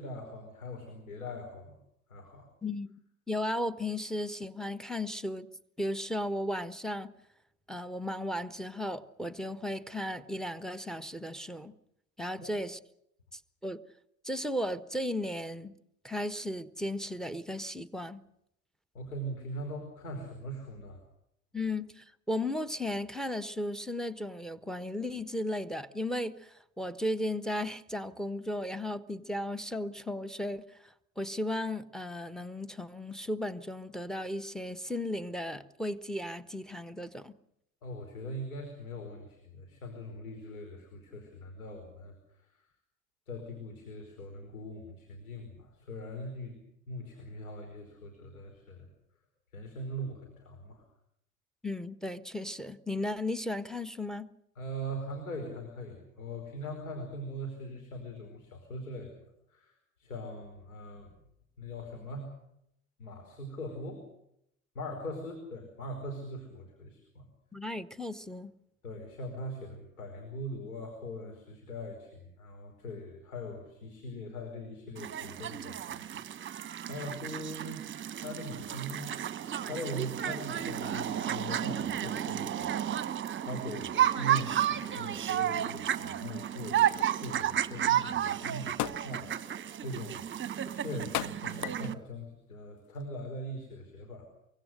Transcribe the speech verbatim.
爱好，你还有什么别的爱好吗？爱好？有啊，我平时喜欢看书，比如说我晚上，呃，我忙完之后，我就会看一两个小时的书，然后这也是我，这是我这一年开始坚持的一个习惯。OK，你平常都看什么书呢？嗯，我目前看的书是那种有关于励志类的，因为我最近在找工作，然后比较受挫，所以我希望呃能从书本中得到一些心灵的慰藉啊，鸡汤这种。哦，我觉得应该是没有问题的。像这种励志类的书，确实能在我们在低谷期的时候能鼓舞我们前进吧。虽然遇目前遇到了一些挫折，但是人生路很长嘛。嗯，对，确实。你呢？你喜欢看书吗？呃，还可以，还可以。我平常看的更多的是像这种小说之类的，像呃，那叫什么？马斯克夫、马尔克斯，对，马尔克斯的书我特别喜欢。马尔克斯。对，像他写的《百年孤独》啊，或者《时期的爱情》，然后这还有一系列他的这一系列书我都比较喜欢。他的书，他的语音，还有他的写作方式都很好，所以他给英语写一些嗯作者作者的这种啊这种个人的小小的章呃掺杂在一起的写法，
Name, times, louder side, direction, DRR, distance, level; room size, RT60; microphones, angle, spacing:
voice 1, 0.0-1.8 2.1-2.5 12.4-12.5 18.9-21.0 37.8-42.2 42.5-42.6 43.3-46.6 46.9-48.9 49.5-50.8 54.6-59.2 59.5-61.1 61.6-62.3 63.0-64.1 64.7-67.3 68.8-76.0 76.8-79.1 79.6-90.2 90.6-94.2, equal, 75° left, 3 dB, 4.8 m, -41 dB
voice 2, 3.3-5.5 5.8-7.1 7.7-11.7 12.2-12.8 13.3-13.8 14.2-15.7 16.0-18.2 21.5-37.3 51.6-54.3 67.5-68.5, left 1 dB, ahead, 13 dB, 1.1 m, -35 dB
sound 1, 75.0-91.9, right 10 dB, 25° right, 1.3 m, -32 dB
sound 2, 87.9-88.0 88.8-89.2 89.8-90.1 91.1-92.0 92.8-93.0, left 13 dB, 45° left, 0.9 m, -35 dB
24.5 x 23.5 x 6.6 m, 0.78 s
figure-of-eight pair, 70°, 43 cm